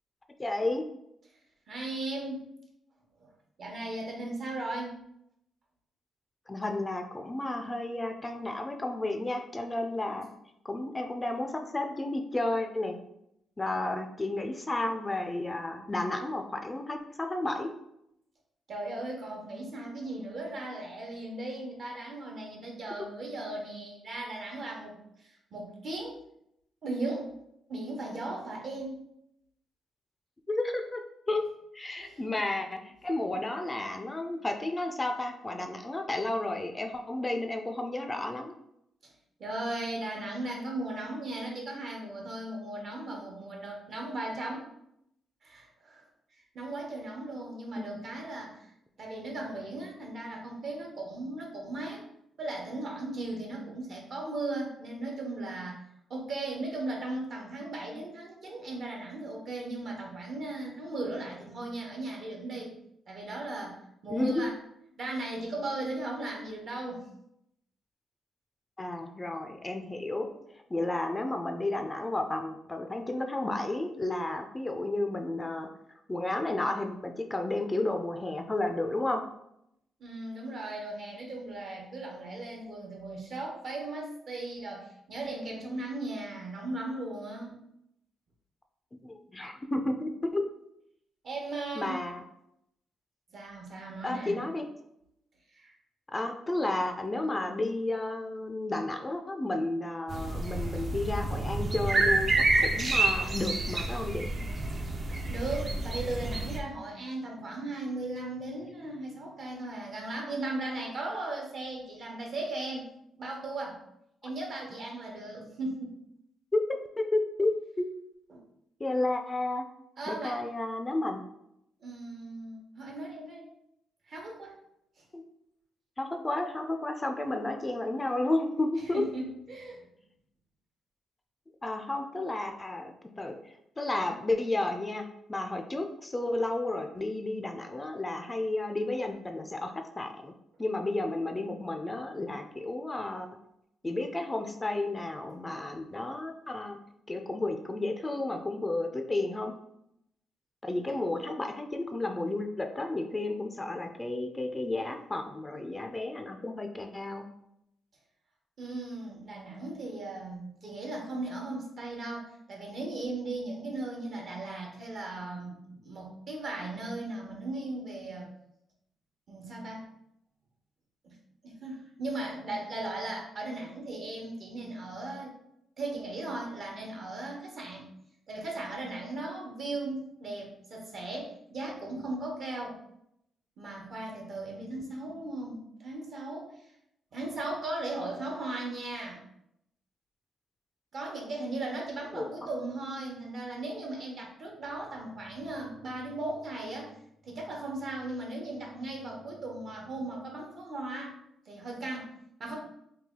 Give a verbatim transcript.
Chị. Hai em, dạo này tình hình sao rồi? Tình hình là cũng à, hơi à, căng não với công việc nha, cho nên là cũng em cũng đang muốn sắp xếp chuyến đi chơi nè. Là chị nghĩ sao về à, Đà Nẵng vào khoảng tháng sáu tháng bảy? Trời ơi, còn nghĩ sao cái gì nữa, ra lẹ liền đi, người ta đang ngồi này người ta chờ bữa giờ nè, ra Đà Nẵng làm một một chuyến biển, biển và gió và em. Mà cái mùa đó là nó thời tiết nó làm sao ta ngoài Đà Nẵng á, tại lâu rồi em không đi nên em cũng không nhớ rõ lắm. Trời ơi, Đà Nẵng đang có mùa nóng nha, nó chỉ có hai mùa thôi, một mùa nóng và một mùa nọ- nóng ba chấm, nóng quá trời nóng luôn. Nhưng mà được cái là tại vì nó gần biển á, thành ra là không khí nó cũng nó cũng mát, với lại thỉnh thoảng chiều thì nó cũng sẽ có mưa, nên nói chung là ok. Nói chung là trong tầm tháng bảy đến tháng chín em ra Đà Nẵng thì ok, nhưng mà tầm khoảng ờ, tháng mười đổ lại thì thôi nha, ở nhà đi đừng đi, tại vì đó là mùa mưa. Ra này chỉ có bơi thôi chứ không làm gì được đâu. À rồi em hiểu. Vậy là nếu mà mình đi Đà Nẵng vào tầm từ tháng chín đến tháng bảy là ví dụ như mình à, quần áo này nọ thì mình chỉ cần đem kiểu đồ mùa hè thôi là được đúng không? Ừ, đúng rồi, đồ hè nói chung là cứ lặng lẽ lên, quần thì quần short, váy maxi, rồi nhớ đem kem chống nắng nha, nóng lắm luôn á. Em ờ, Mà sao sao nói à, chị nè. nói đi. À, tức là nếu mà đi ờ, Đà Nẵng á, mình ờ, mình mình đi ra Hội An chơi luôn chắc cũng ờ, được mà phải không chị? Được, tại vì từ Đà Nẵng ra Hội An tầm khoảng hai mươi lăm đến hai mươi sáu cây thôi à, gần lắm, yên tâm, ra này có xe chị làm tài xế cho em, bao tour, em nhớ bao chị ăn là được. Kia là để Ơ mà coi ờ, nếu mà ừm, thôi em nói đi, em nói đi, háo hức quá. háo hức quá háo hức quá xong cái mình nói chen lẫn nhau luôn. À, không tức là à, từ từ tức là bây giờ nha, mà hồi trước xưa lâu rồi đi đi Đà Nẵng á, là hay à, đi với gia đình là sẽ ở khách sạn, nhưng mà bây giờ mình mà đi một mình á, là kiểu à, chị biết cái homestay nào mà nó à, kiểu cũng vừa cũng dễ thương mà cũng vừa túi tiền không? Tại vì cái mùa tháng bảy tháng chín cũng là mùa du lịch đó, nhiều khi em cũng sợ là cái cái cái giá phòng rồi giá vé là nó cũng hơi cao. Ừm, Đà Nẵng thì ờ, chị nghĩ là không nên ở homestay đâu, tại vì nếu như em đi những cái nơi như là Đà Lạt hay là một cái vài nơi nào mà nó nghiêng về ờ, sao ta, nhưng mà đại, đại loại là ở Đà Nẵng thì em chỉ nên ở, theo chị nghĩ thôi, là nên ở khách sạn, tại vì khách sạn ở Đà Nẵng nó view đẹp, sạch sẽ, giá cũng không có cao. Mà khoan, từ từ, em đi tháng sáu đúng không? Tháng sáu, tháng sáu có lễ hội pháo hoa nha, có những cái hình như là nó chỉ bắn vào cuối Ủa, tuần thôi, thành ra là nếu như mà em đặt trước đó tầm khoảng ờ, ba đến bốn ngày á thì chắc là không sao, nhưng mà nếu như em đặt ngay vào cuối tuần mà hôm mà có bắn pháo hoa á, thì hơi căng. Mà không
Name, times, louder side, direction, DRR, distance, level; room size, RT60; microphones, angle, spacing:
voice 1, 0.4-0.8 6.5-10.3 10.6-13.0 13.6-17.7 30.5-31.0 31.3-31.5 31.7-38.5 47.8-47.9 64.1-64.5 68.8-79.2 89.0-90.5 91.7-92.2 94.0-94.7 96.1-104.3 116.5-117.9 118.8-119.6 120.1-121.2 125.1-125.2 126.0-129.1 131.6-140.3 140.6-143.3 143.8-146.8 147.1-149.6 150.6-157.3 192.1-192.3, left 2 dB, 20° left, 5 dB, 0.4 m, -32 dB
voice 2, 1.7-2.4 3.6-5.0 18.7-26.2 26.8-27.3 27.7-29.0 32.0-32.3 39.0-39.1 39.4-44.6 45.4-46.0 46.3-48.7 49.0-52.0 52.4-55.8 56.1-62.7 63.1-64.5 65.0-67.1 80.0-87.6 91.2-92.0 93.3-94.4 95.5-95.8 105.3-112.9 113.2-113.8 114.2-116.0 118.3-118.4 120.0-120.4 121.8-123.5 124.1-124.6 128.9-129.8 150.8-150.9 158.6-168.3 169.3-169.8 171.0-171.1 171.4-175.3 175.8-177.9 178.3-182.8 183.6-186.7 187.1-189.2 190.9-196.9 197.2-201.1 201.5-202.6, right 2 dB, 55° right, -1 dB, 1.0 m, -37 dB
sound 1, 100.1-106.6, right 2 dB, 40° right, 0.5 m, -29 dB
3.3 x 2.3 x 3.6 m, 0.79 s
cardioid pair, 80°, 0 cm